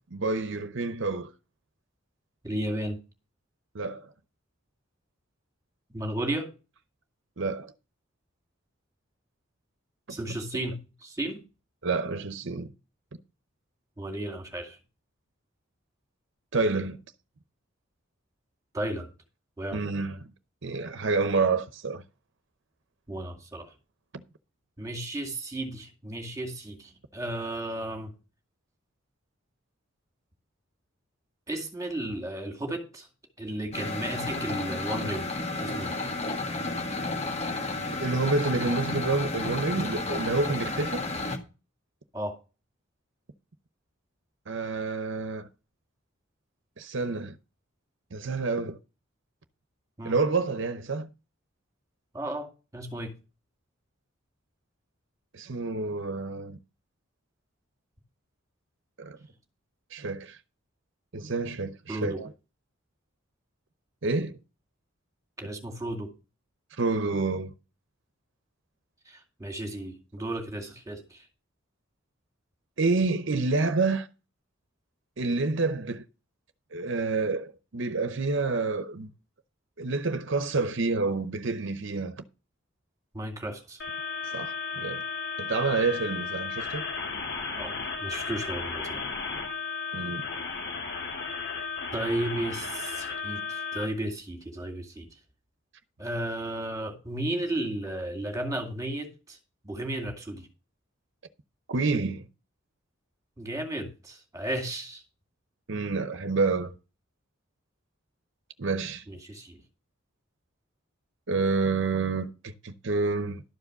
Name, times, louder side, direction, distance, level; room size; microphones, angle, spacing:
voice 1, 0.1-1.3 3.7-4.1 7.4-7.7 11.8-12.7 16.5-17.0 19.7-20.3 20.6-22.0 24.1-24.2 37.9-41.0 44.5-45.5 46.8-47.4 48.1-48.8 50.0-51.1 55.3-56.6 59.0-59.2 59.9-60.4 61.1-62.3 64.0-64.4 66.8-67.5 72.8-74.1 75.2-76.0 76.7-79.1 79.8-82.2 84.2-85.0 85.4-86.8 89.9-90.3 101.7-102.3 105.7-106.7 108.6-109.1 111.3-113.4, right 3 dB, 65° right, 0.8 m, -28 dB
voice 2, 2.4-3.0 5.9-6.5 10.1-11.5 14.0-14.8 18.7-19.1 19.6-19.8 23.1-23.7 24.8-28.1 31.5-33.1 33.4-35.3 35.6-36.0 42.1-42.4 50.0-50.2 52.1-53.1 61.9-62.2 65.4-66.1 69.1-71.3 83.1-83.8 87.6-87.7 88.0-89.0 91.9-95.1 96.0-99.4 99.6-100.5 103.4-105.0 109.1-109.6, right 1 dB, 15° right, 2.3 m, -34 dB
sound 1, 33.7-41.4, left 2 dB, 30° left, 1.6 m, -32 dB
sound 2, 83.8-93.8, left 5 dB, 55° left, 1.9 m, -34 dB
12.0 x 5.0 x 6.6 m
head